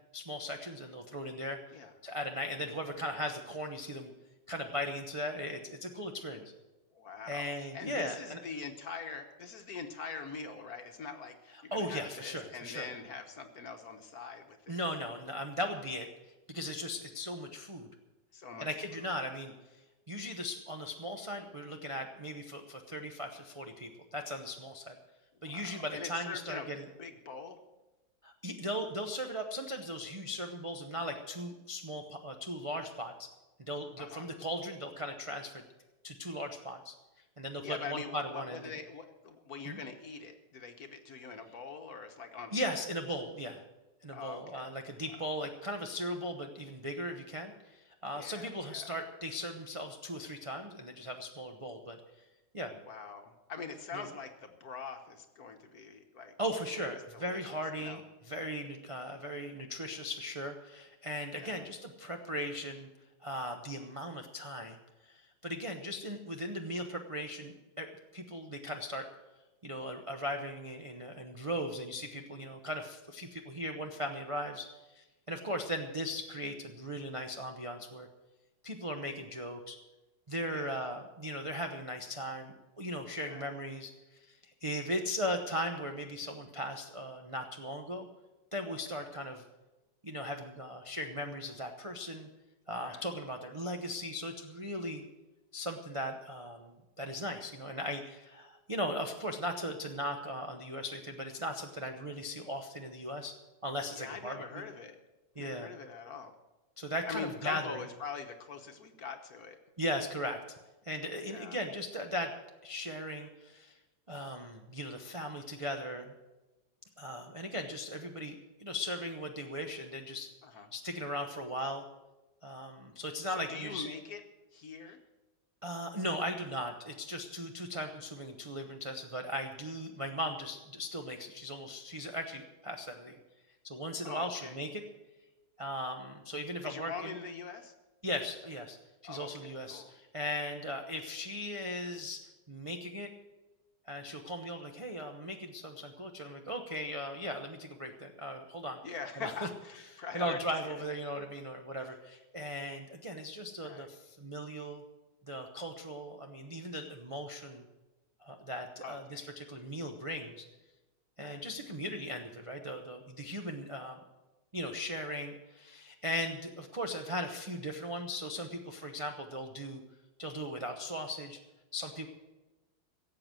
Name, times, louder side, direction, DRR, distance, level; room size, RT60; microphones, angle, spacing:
voice 1, 0.1-1.6 2.0-4.1 4.5-6.4 7.3-8.4 11.5-12.9 14.7-17.9 18.6-25.0 25.4-26.9 28.2-33.3 33.6-35.6 36.0-36.9 37.4-38.6 39.6-39.8 42.5-43.6 44.0-52.0 52.5-52.8 53.9-54.1 56.4-62.9 63.2-64.8 65.0-69.1 69.6-78.1 78.6-79.8 80.3-88.1 88.5-89.4 90.0-92.3 92.7-95.0 95.5-103.4 103.6-104.7 105.4-105.7 106.8-107.8 109.8-110.4 110.8-112.3 112.6-113.8 114.1-116.1 117.0-118.3 118.6-121.8 122.4-123.9 125.6-133.2 133.6-134.8 135.6-137.2 138.0-138.8 139.0-142.2 142.5-143.1 143.9-148.8 149.2-149.5 150.1-154.8 155.2-157.6 158.2-160.5 161.2-164.0 164.5-169.8 170.2-171.4 171.7-172.1, equal, 40° right, 3 dB, 0.5 m, -38 dB
voice 2, 6.9-14.8 18.3-18.7 18.9-19.1 25.4-26.6 27.0-27.6 34.0-34.3 37.6-42.5 44.1-44.7 48.1-49.0 52.9-56.3 57.1-58.0 61.3-61.6 80.5-80.7 83.2-83.5 88.7-88.8 92.8-93.1 103.9-105.0 105.4-106.3 107.0-109.6 111.2-111.6 120.4-120.7 123.3-124.2 124.5-125.0 134.0-134.6 136.6-137.7 139.0-139.9 148.8-150.7 153.6-153.9 158.8-159.3 161.2-161.5, left 5 dB, 55° left, 6 dB, 1.5 m, -43 dB
16.5 x 7.8 x 7.6 m, 1.1 s
omnidirectional pair, 2.2 m